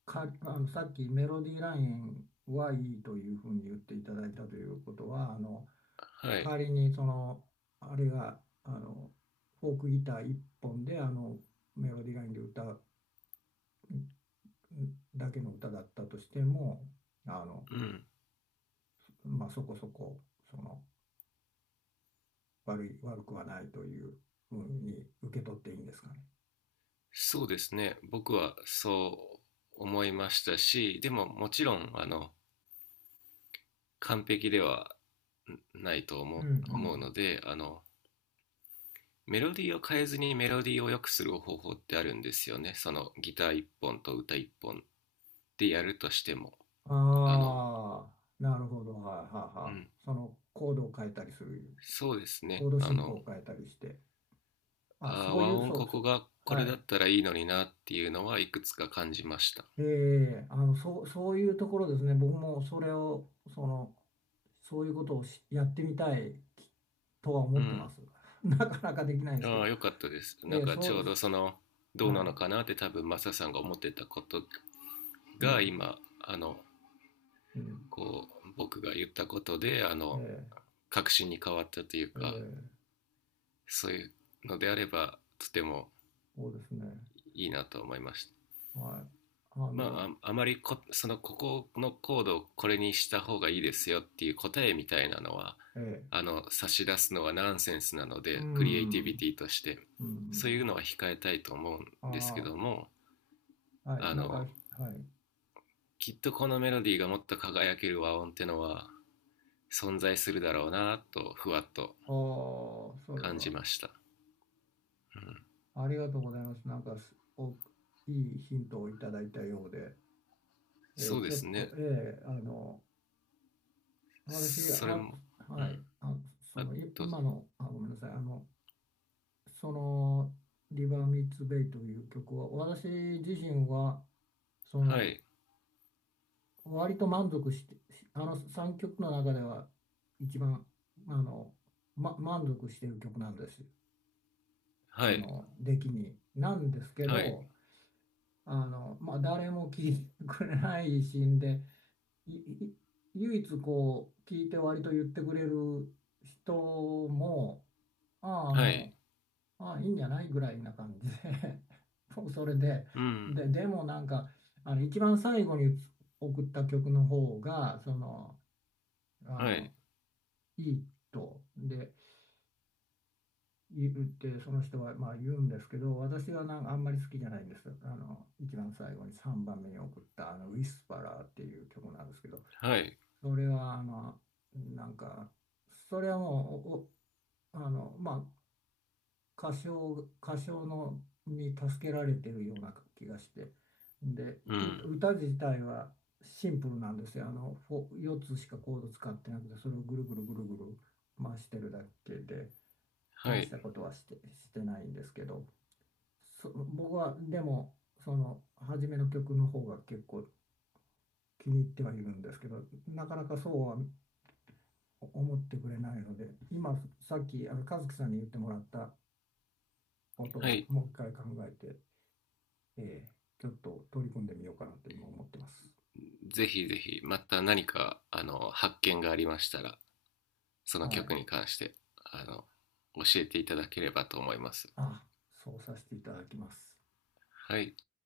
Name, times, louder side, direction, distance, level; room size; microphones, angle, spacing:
voice 1, 0.1-5.6 6.4-7.4 7.8-8.4 8.6-9.1 9.6-11.4 11.8-12.8 13.9-14.1 14.7-16.9 17.2-17.7 19.2-20.2 20.5-20.8 22.7-24.1 24.5-26.2 36.4-37.0 46.9-48.1 48.4-49.8 50.1-51.7 52.6-53.9 55.0-55.8 56.5-56.8 59.8-63.9 64.6-66.7 67.2-69.6 70.5-71.1 72.0-72.3 75.4-75.6 77.5-77.9 80.1-80.4 82.1-82.7 86.4-87.0 88.7-89.1 89.5-90.0 95.7-96.1 98.3-99.2 100.0-100.5 102.0-102.5 103.8-104.5 104.8-105.1 112.1-113.5 115.8-117.1 117.4-117.6 118.1-119.9 121.0-122.8 124.3-125.0 125.4-128.4 129.6-130.3 130.7-134.0 134.7-135.1 136.6-139.7 140.2-140.6 141.0-141.5 142.0-143.6 145.1-147.4 148.5-151.7 152.3-152.7 153.1-155.9 156.2-157.6 158.2-158.9 159.6-161.6 162.1-164.3 164.6-165.9 166.2-168.3 169.2-169.7 170.6-170.9 171.1-172.2 173.7-182.5 183.2-184.2 184.5-185.3 185.9-186.8 187.5-188.3 189.4-192.7 193.0-193.5 194.0-195.9 196.2-200.8 201.2-202.5 203.2-205.4 206.4-207.7 208.0-210.3 211.4-213.9 215.0-218.9 220.2-221.8 222.8-223.1 223.4-225.6 230.8-231.1 234.8-235.0 235.4-236.6, left 1 dB, 15° right, 1.1 m, -36 dB
voice 2, 6.0-6.5 17.7-18.0 27.1-29.4 29.7-32.3 34.0-34.9 35.5-36.4 36.7-37.8 39.3-44.8 45.6-46.5 47.3-47.6 49.6-49.8 51.8-53.2 55.0-56.2 56.5-59.6 67.6-67.8 69.4-71.6 71.9-76.7 77.9-80.2 80.9-82.4 83.7-84.1 84.4-85.9 87.3-88.3 89.7-95.7 96.1-99.8 100.3-102.9 104.0-104.4 106.0-109.0 109.7-112.1 113.2-113.9 115.1-115.4 121.0-121.7 124.3-125.1 125.6-125.8 126.6-126.7 127.0-127.1 134.9-135.2 144.9-145.3 147.1-147.3 158.5-158.8 162.9-163.4 169.4-169.7 182.5-182.9 194.5-194.8 203.2-203.5 220.4-220.6 226.0-229.7 230.7-231.7 232.1-232.4 232.9-234.7 237.3-237.7, left 9 dB, 85° left, 0.4 m, -34 dB
6.8 x 2.8 x 2.8 m
head